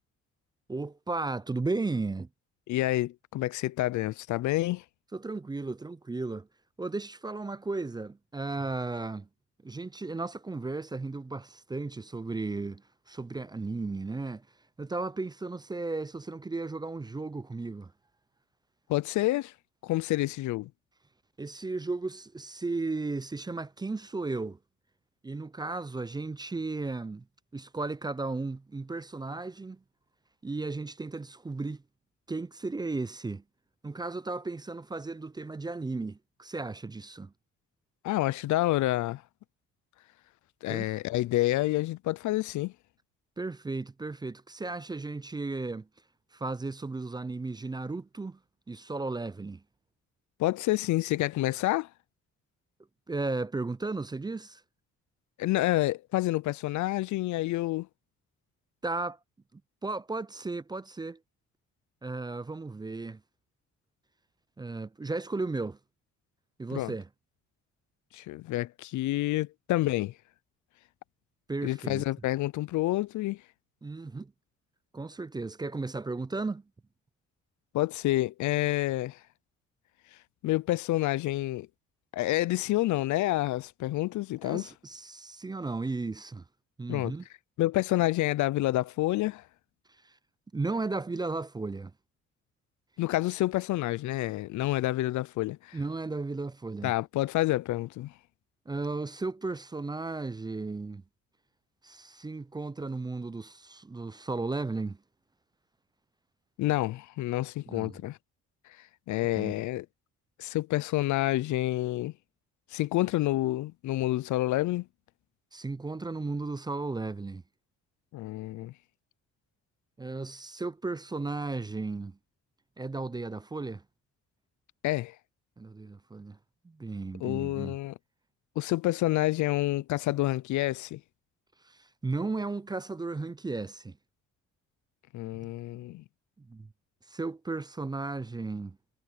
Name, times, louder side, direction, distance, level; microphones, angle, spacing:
voice 1, 0.7-2.3 5.1-6.5 6.8-9.3 9.6-14.4 14.8-17.9 21.4-24.6 25.2-27.2 27.5-29.8 30.4-31.8 32.3-33.4 33.8-37.3 40.7-40.9 43.4-45.9 46.3-48.4 48.7-49.6 53.1-54.6 58.8-59.2 59.5-61.2 62.0-63.2 64.6-65.8 66.6-67.1 71.5-72.0 73.8-74.3 74.9-76.6 84.4-86.4 86.8-87.3 90.0-90.1 90.5-91.9 95.7-96.9 98.7-101.0 101.8-105.0 107.7-107.9 109.4-109.5 115.5-117.4 120.0-122.2 122.8-123.8 125.6-126.4 126.6-127.8 131.6-133.9 136.4-136.7 137.1-138.8, right 3 dB, 15° right, 0.4 m, -35 dB
voice 2, 2.7-4.8 18.9-19.5 19.8-20.7 38.0-39.2 40.6-42.7 50.4-51.9 55.4-57.9 66.7-66.9 68.1-70.1 71.6-73.4 77.7-79.2 80.4-81.7 82.1-84.7 86.9-87.1 87.6-89.4 93.0-95.8 96.8-98.1 106.6-108.2 109.1-109.9 110.4-112.1 112.7-114.9 118.1-118.7 124.8-125.2 127.2-127.9 128.6-131.0 135.1-136.0, left 16 dB, 75° left, 0.5 m, -28 dB
cardioid pair, 90°, 30 cm